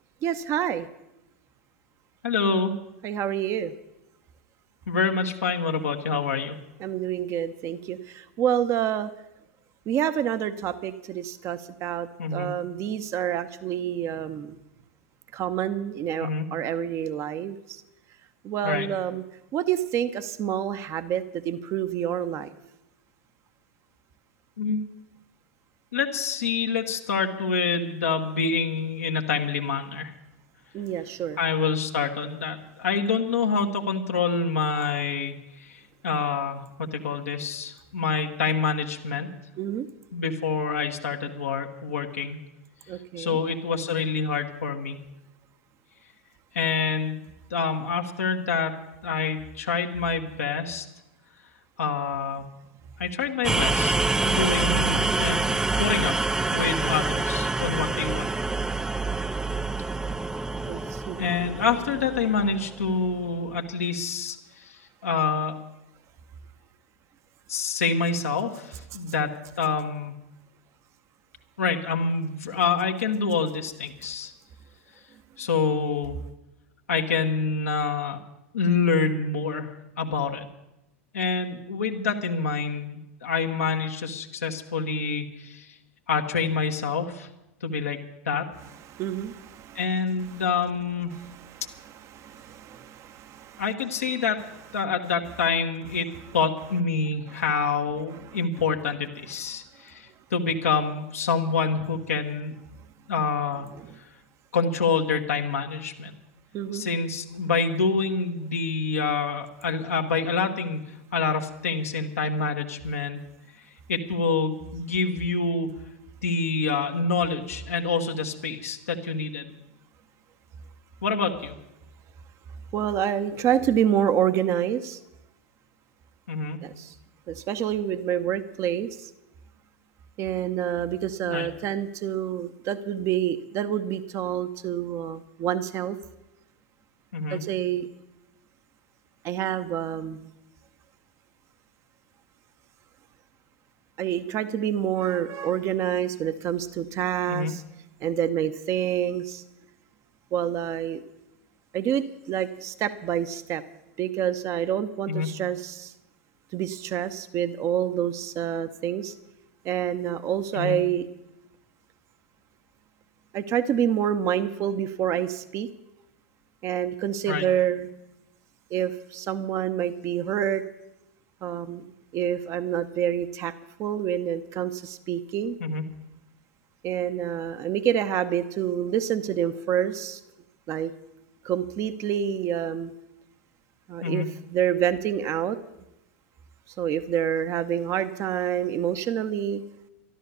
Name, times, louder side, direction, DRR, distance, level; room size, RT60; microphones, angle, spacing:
voice 1, 0.2-0.9 3.0-3.7 6.8-9.1 9.9-14.6 15.3-17.8 18.4-19.2 19.5-22.5 30.7-31.4 39.6-39.9 42.9-43.4 60.7-61.2 88.9-89.8 90.3-90.4 91.1-93.6 97.3-97.4 103.8-103.9 106.5-106.9 122.7-125.0 126.6-126.9 127.3-129.1 130.2-136.0 137.3-137.9 139.2-140.3 144.0-147.6 148.0-149.4 150.3-151.0 151.7-153.6 154.0-155.9 156.5-159.1 159.6-161.1 163.3-165.7 166.6-167.9 168.7-170.6 171.4-171.8 172.1-173.5 173.8-175.6 176.8-180.2 180.7-180.9 181.4-182.9 183.9-185.6 186.8-189.6, right 10 dB, 40° right, 11 dB, 0.8 m, -28 dB
voice 2, 2.2-2.7 4.9-6.6 12.2-12.6 16.2-16.5 18.6-18.9 24.6-24.9 25.9-30.1 31.4-39.3 40.1-42.4 43.2-45.0 46.5-47.2 47.5-48.7 49.0-50.8 51.8-52.4 53.0-54.0 54.2-55.5 55.8-56.2 56.5-58.3 61.2-65.6 67.5-70.1 71.6-74.3 75.4-76.2 76.9-78.2 78.5-80.4 81.1-85.7 86.1-87.3 87.6-88.0 88.2-88.5 89.7-91.1 93.6-94.4 94.7-96.1 96.3-102.6 103.1-103.7 104.5-106.1 106.7-113.2 113.9-115.7 116.2-119.5 121.0-121.5 126.3-126.6 131.2-131.5 137.1-137.4 147.3-147.5 155.1-155.3 160.5-160.8 167.3-167.5 175.6-175.8 184.0-184.3, left 5 dB, 85° left, 1 dB, 1.3 m, -27 dB
sound 1, 53.4-63.2, right 3 dB, 10° right, 0.4 m, -27 dB
13.0 x 12.0 x 6.8 m, 0.91 s
hypercardioid pair, 95°, 8 cm